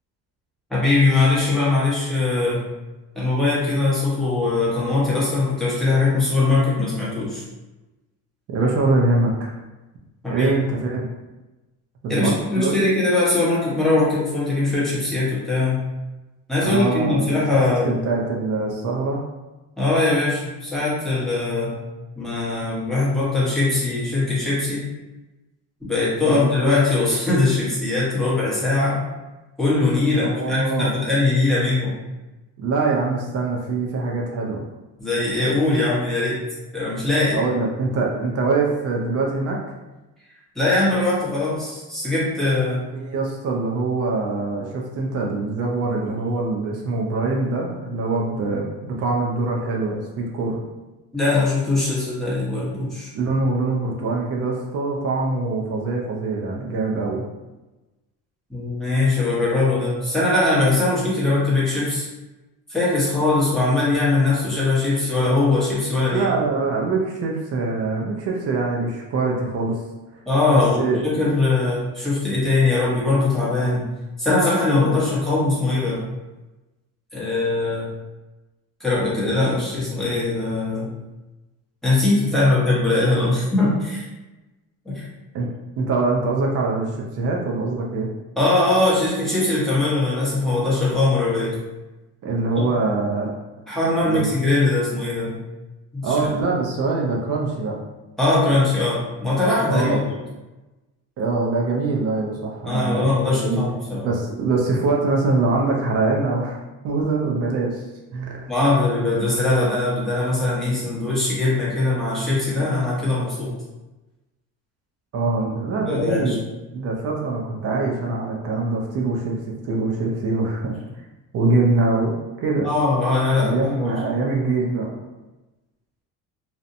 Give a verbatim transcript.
حبيبي معلش بقى معلش آه، الموبايل كده صوته آه، كان واطي اصلا، كنت بشتري حاجات من السوبر ماركت ما سمعتوش. يا باشا ولا يهمك. ايه حبيبي. انت فين؟ في يا باشا كنت الماركت دلوقتي؟ بشتري كده بقى السوبر ماركت، مروح كده فقلت اجيب شويه شيبسيات وبتاع. انا عايز اقول لك انه اه، بصراحه الحاجات بتاعت السهرة. اه يا باشا ساعه ال- ما الواحد بطل شيبسي، شركه شيبسي بقت تقف مم. دلوقتي قصاد الشيبسيات ربع ساعه، كله نيله ومش عارف تاخد اه، انهي نيله منهم. لا يا عم استنى، في في حاجات حلوة. زي ايه؟ قول يا عم يا ريت، انا مش لاقي. اقول لك، انت انت واقف دلوقتي هناك؟ لا يا عم روحت خلاص، بس جبت. في يا اسطى اللي هو، شفت انت الجاكور اللي هو اللي اسمه برايم ده، اللي هو ب- بطعم الذرة الحلوة، سويت كورن. لا ما شفتوش صدقني، ما جربتوش. لونه لونه برتقاني كده يا اسطى، طعمه فظيع فظيع يعني، جامد قوي. ماشي بجربه ده، بس انا لا، انا بحس انا مشكلتي جربت بيك شيبس فاكس خالص وعمال يعمل نفسه شبه شيبسي، ولا هو شيبسي ولا نيل. لا لا لا، بيك شيبس. بيك شيبس يعني مش كواليتي خالص. اه بس ومش فاكر. آه، شفت ايه تاني يا ربي برضه تعبان. بس انا بصراحه اللي ما بقدرش اقاوم اسمه ايه ده. آه كر... ك- لا مش اسمه ايه ده. انا نسيت بتاع اللي بحبه، لا اله الا الله. انت انت انت قصدك على الشيبسيهات ولا قصدك ايه؟ اه اه شركه شيبسي اللي بتعمله، انا للاسف ما بقدرش اقاوم لو لقيته. اللي هو حار نار ميكس جريل ده اسمه ايه ده؟ مش اه، لا بس ثواني، ده كرانشي بقى. اه كرانشي، اه ما تبعها تقريبا اه برضه. اه، ده جميل، ايوه صح، انا ده انا ما بحبه بقدرش جميل. اقاومه بصراحه. بس بس في وقت مثلا لو عندك حرقان او حموضة بلاش. ما ده بيبقى، بس لا لا، ده انا ده انا مثلا ايه سندوتش جبنه كده مع الشيبسي ده انا كده مبسوط. اه لا، لا ده يا في، باشا. ده فترة انا كنت عايش انا على الكلام ده، فطير وشيبسي، فطير وشيبسي و... وجبنة وكده. اه اه لا لا ايام بصراحة. ايام الجيش بقى.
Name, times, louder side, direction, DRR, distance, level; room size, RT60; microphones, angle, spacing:
voice 1, 0.7-2.7 3.1-7.4 10.2-10.5 12.1-15.8 16.5-18.0 19.8-21.8 22.2-24.8 25.8-29.0 29.6-31.9 35.0-36.4 36.7-37.4 40.5-42.8 51.1-53.1 58.5-62.1 62.7-66.3 70.3-73.9 74.2-76.0 77.1-77.9 78.8-80.9 81.8-84.0 84.9-85.0 88.4-91.6 93.7-95.4 95.9-96.3 98.2-100.0 102.6-104.1 108.5-113.5 115.9-116.4 122.6-123.9, left 2 dB, ahead, -9 dB, 0.7 m, -21 dB
voice 2, 8.5-9.6 10.3-11.1 12.0-12.9 16.6-19.2 26.3-26.5 30.1-30.9 32.6-34.6 37.3-39.6 42.9-50.6 52.7-52.8 53.1-57.3 66.1-69.8 70.5-71.0 82.4-82.5 85.3-85.5 85.8-88.1 92.2-93.3 94.0-94.3 96.0-97.8 99.7-100.1 101.2-103.6 104.0-107.8 108.1-108.5 115.1-116.4 116.7-119.4 119.6-121.1 121.3-122.7 123.3-124.9, right 3 dB, 45° right, -1 dB, 0.4 m, -23 dB
2.7 x 2.1 x 2.5 m, 1.1 s
cardioid pair, 155°, 35 cm